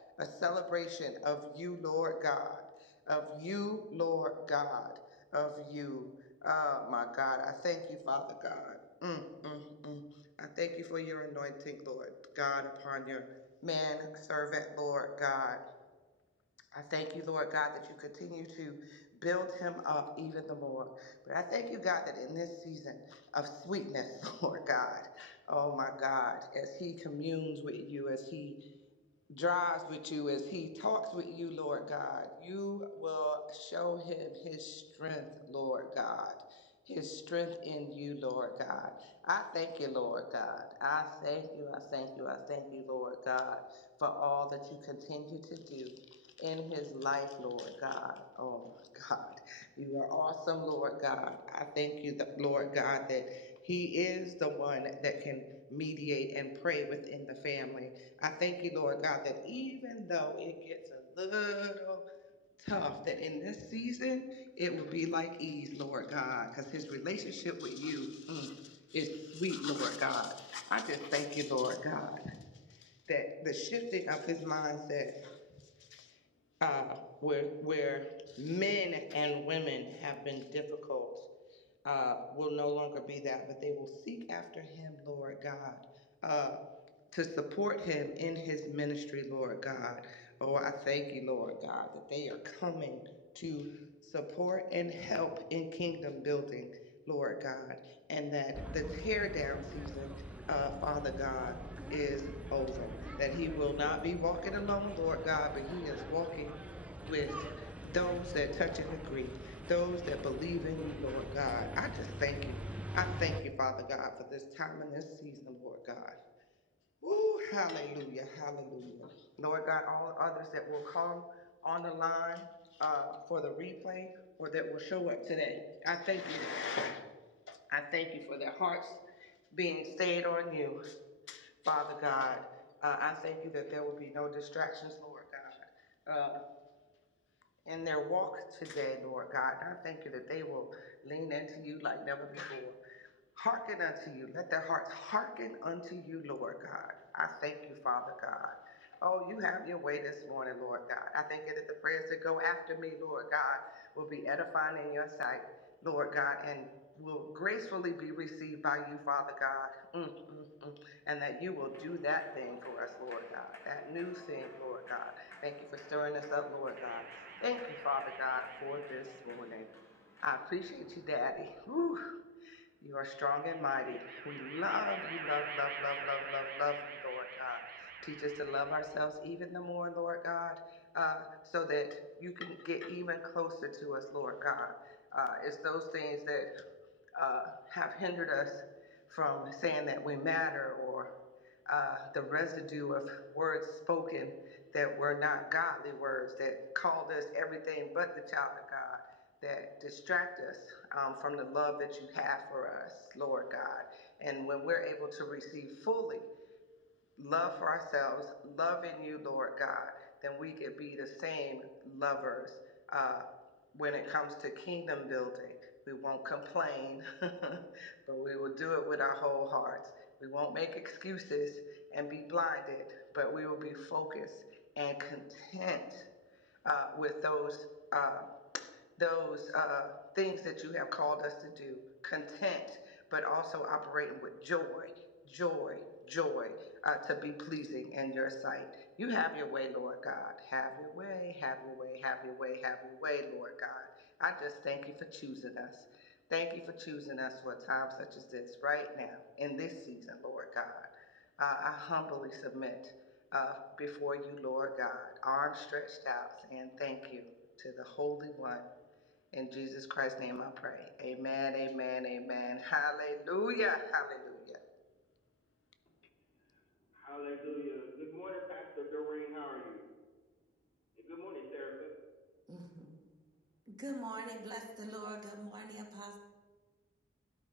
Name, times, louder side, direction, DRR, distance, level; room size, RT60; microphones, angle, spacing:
voice 1, 0.2-2.6 3.1-4.9 5.3-6.1 6.4-10.0 10.4-13.3 13.6-15.6 16.7-28.5 29.3-36.6 36.9-43.6 44.0-46.0 46.4-55.4 55.7-62.0 62.6-72.4 72.8-75.4 75.9-76.1 76.6-81.1 81.8-85.8 86.2-86.6 87.1-93.0 93.3-93.7 94.1-96.7 97.1-100.1 100.5-101.6 101.9-106.5 107.0-112.6 112.9-116.1 117.0-121.2 121.6-122.5 122.8-124.1 124.4-127.1 127.5-128.9 129.2-131.0 131.3-132.5 132.8-135.6 136.1-136.5 137.7-143.0 143.4-155.4 155.8-156.7 157.0-167.0 167.4-169.7 170.2-172.2 172.4-180.6 180.9-184.7 185.1-186.6 187.1-188.6 189.1-191.1 191.7-199.0 199.4-206.2 207.2-209.9 210.2-212.5 212.9-213.3 213.7-215.5 215.9-219.8 220.2-221.6 221.9-224.3 224.8-226.1 226.6-227.6 227.9-228.3 228.5-228.7 229.0-234.9 235.2-235.8 236.1-236.5 236.8-238.7 239.0-243.9 244.2-245.7 246.3-251.0 251.4-252.9 253.3-257.2 257.6-258.7 259.3-264.6, left 3 dB, 85° left, 11 dB, 0.9 m, -37 dB
sound 1, 98.5-113.4, right 1 dB, 5° right, 0.4 m, -45 dB
Human voice / Clapping / Cheering, 161.6-171.3, left 1 dB, 15° left, 1.4 m, -57 dB
sound 2, 166.8-169.4 170.5-171.5 173.1-179.1, right 7 dB, 55° right, 0.9 m, -47 dB
voice 2, 266.9-269.8 271.0-271.9, equal, 35° left, -1 dB, 2.5 m, -44 dB
voice 3, 272.5-273.1 273.7-276.2, right 1 dB, 25° right, 2 dB, 1.5 m, -45 dB
12.5 x 11.5 x 4.4 m, 1.3 s
head